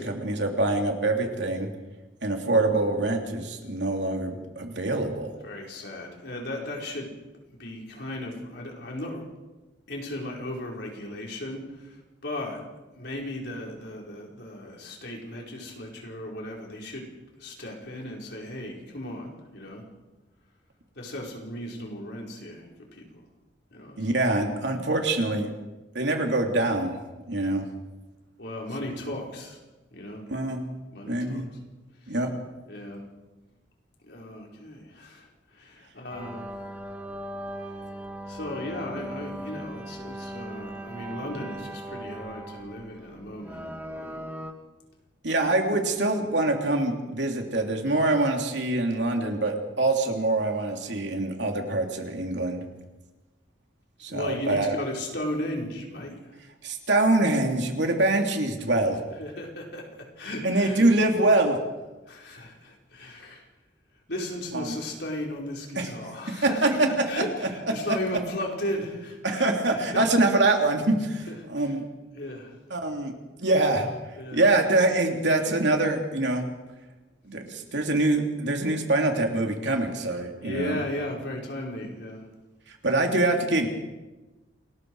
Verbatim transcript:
companies are buying up everything, and affordable rent is no longer available. Very sad. Uh, that that should be kind of. I, I'm not into like over-regulation, but maybe the, the the the state legislature or whatever, they should step in and say, hey, come on, you know, let's have some reasonable rents here for people. You know? Yeah, and unfortunately, they never go down. You know. Well, money talks. You know. Well, money maybe. Talks. Yep. Yeah. Okay. Um, so yeah, I, I you know, it's, it's uh, I mean, London is just pretty hard to live in at the moment. Um, yeah, I would still want to come visit there. There's more I want to see in London, but also more I want to see in other parts of England. So, well, you need uh, to go to Stonehenge, mate. Stonehenge, where the banshees dwell. And they do live well. Listen to the sustain on this guitar. It's not even plugged in. That's enough of that one. Um, yeah. Um, yeah. Yeah. Yeah. That, that's another. You know, there's, there's a new there's a new Spinal Tap movie coming. So. You yeah. Know. Yeah. Very timely. Yeah. But I do have to keep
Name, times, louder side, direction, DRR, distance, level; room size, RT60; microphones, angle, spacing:
voice 1, 0.0-1.7 2.2-5.3 24.0-25.5 25.9-27.0 27.3-27.7 30.3-30.7 31.1-31.5 32.1-32.3 45.2-52.6 54.0-54.7 56.6-59.0 60.4-61.6 64.5-64.8 65.8-65.9 66.3-66.7 67.2-67.3 67.9-68.0 69.2-71.8 72.7-73.1 73.4-73.9 74.3-76.5 77.2-80.8 82.8-83.7, right 2 dB, 70° right, 3 dB, 3.1 m, -24 dB
voice 2, 5.4-7.1 7.6-9.3 9.9-12.6 13.0-17.0 17.4-19.8 20.9-23.2 23.7-24.1 28.4-29.6 29.9-30.2 30.9-31.4 32.0-32.2 32.7-33.0 34.0-36.5 38.3-44.3 45.3-45.5 54.1-56.4 59.2-59.8 60.2-60.8 62.1-63.4 64.1-70.1 71.3-71.7 72.1-72.6 74.2-74.4 80.4-82.3, left 1 dB, 60° left, -1 dB, 5.0 m, -36 dB
sound 1, 36.1-44.5, right 1 dB, 10° right, 1.7 m, -39 dB
28.5 x 20.0 x 4.9 m, 1.1 s
head